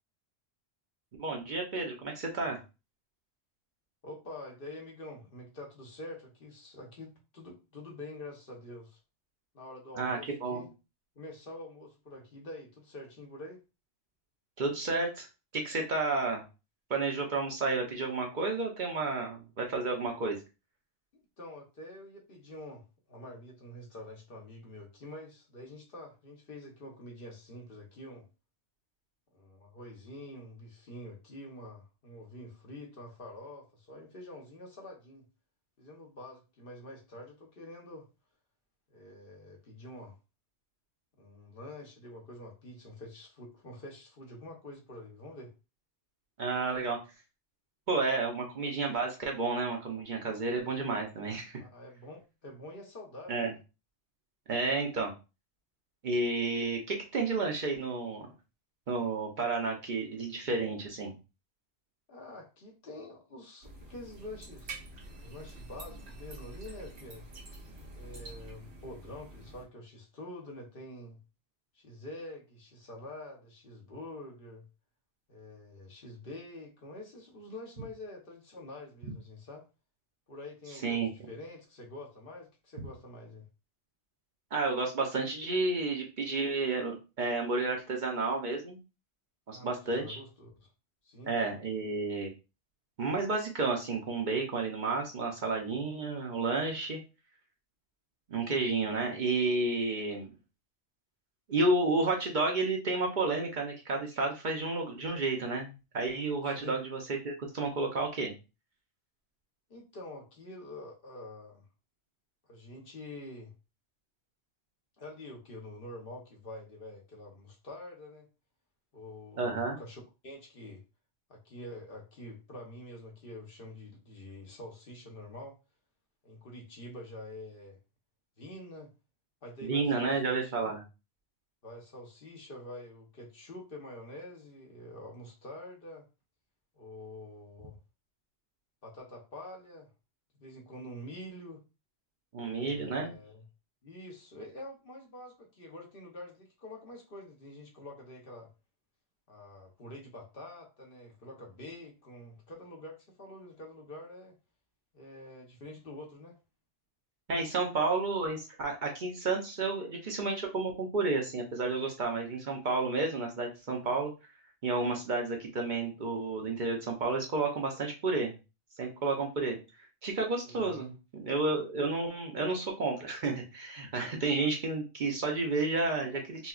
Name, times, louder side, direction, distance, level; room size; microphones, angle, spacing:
voice 1, 1.2-2.6 10.0-10.6 14.6-15.3 15.5-16.4 16.9-20.4 46.4-47.0 47.9-51.6 53.3-53.5 54.5-55.1 56.0-58.2 58.9-61.2 80.8-81.1 84.5-88.8 89.5-90.2 91.3-92.3 93.0-97.0 98.3-100.3 101.5-108.3 119.4-119.8 129.6-130.8 142.3-143.1 157.3-164.1 164.6-168.3 168.8-169.6 170.0-176.5, right 3 dB, 50° right, 0.8 m, -31 dB
voice 2, 4.0-9.0 9.5-10.7 11.1-13.6 21.4-28.2 29.3-35.2 35.8-38.1 38.9-40.1 41.2-45.5 51.6-53.6 62.1-64.8 65.2-67.3 67.9-71.2 71.8-74.7 75.3-79.6 80.3-83.5 89.5-90.7 91.0-91.3 106.4-106.8 109.7-111.6 112.5-113.5 115.0-118.3 118.9-120.8 121.3-125.5 126.2-127.8 128.4-128.9 129.4-130.7 131.6-136.0 136.7-137.8 138.8-139.9 140.4-141.6 142.4-143.4 143.8-148.5 149.3-154.4 154.9-156.4 170.4-170.9, left 1 dB, 60° left, 1.1 m, -46 dB
sound 1, 63.6-69.6, right 2 dB, 80° right, 1.3 m, -47 dB
4.1 x 2.3 x 2.4 m
omnidirectional pair, 1.1 m